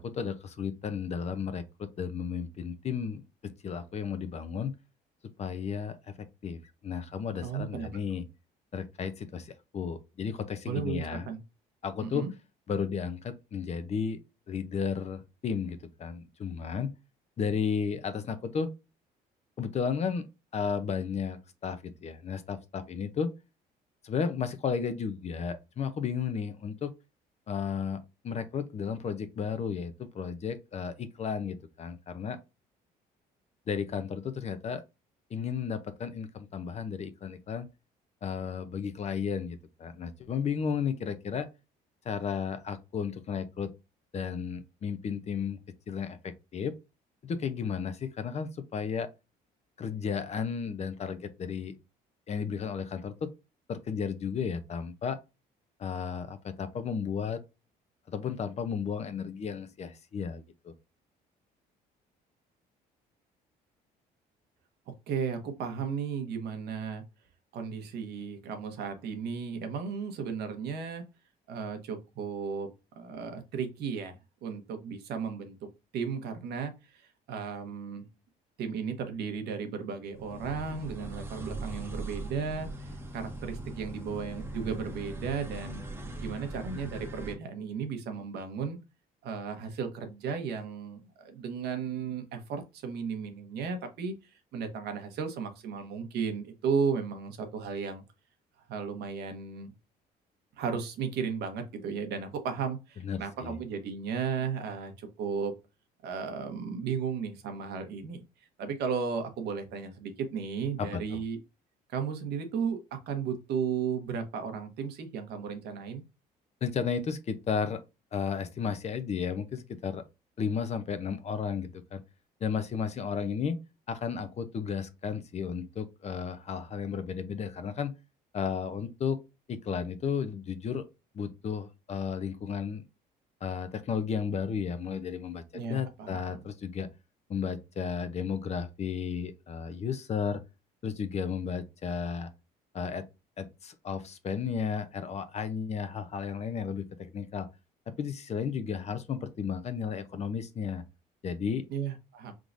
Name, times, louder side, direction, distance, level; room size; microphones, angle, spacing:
voice 1, 0.0-4.7 5.4-6.0 6.4-8.3 8.7-11.3 11.8-12.3 12.7-14.2 14.5-16.9 17.4-18.7 19.6-20.3 20.5-23.3 24.0-26.9 27.5-32.4 33.7-34.8 35.3-37.7 38.2-41.5 42.0-43.7 44.1-45.6 45.9-46.7 47.2-49.1 49.8-51.8 52.3-53.3 53.7-55.2 55.8-57.4 58.1-60.7 103.0-103.6 110.8-111.2 116.6-117.8 118.1-120.0 120.4-122.0 122.4-123.6 123.9-127.9 128.3-129.2 129.5-130.8 131.1-132.8 133.4-136.9 137.3-140.4 140.8-142.3 142.7-143.0 143.4-147.5 148.0-150.8 151.2-151.7, left 6 dB, 40° left, 0.7 m, -33 dB
voice 2, 7.4-7.9 10.7-11.4 12.0-12.3 64.9-67.0 67.5-71.0 71.5-72.7 73.0-75.5 75.9-77.0 77.3-78.1 78.6-85.8 86.2-88.8 89.2-94.1 94.5-98.0 98.7-99.7 100.6-105.5 106.0-108.2 108.6-111.4 111.9-116.0 135.5-136.3 151.7-152.3, right 6 dB, 75° right, 1.1 m, -34 dB
sound 1, 80.1-87.4, right 1 dB, 15° right, 0.9 m, -40 dB
4.7 x 3.7 x 2.6 m
cardioid pair, 110°, 17 cm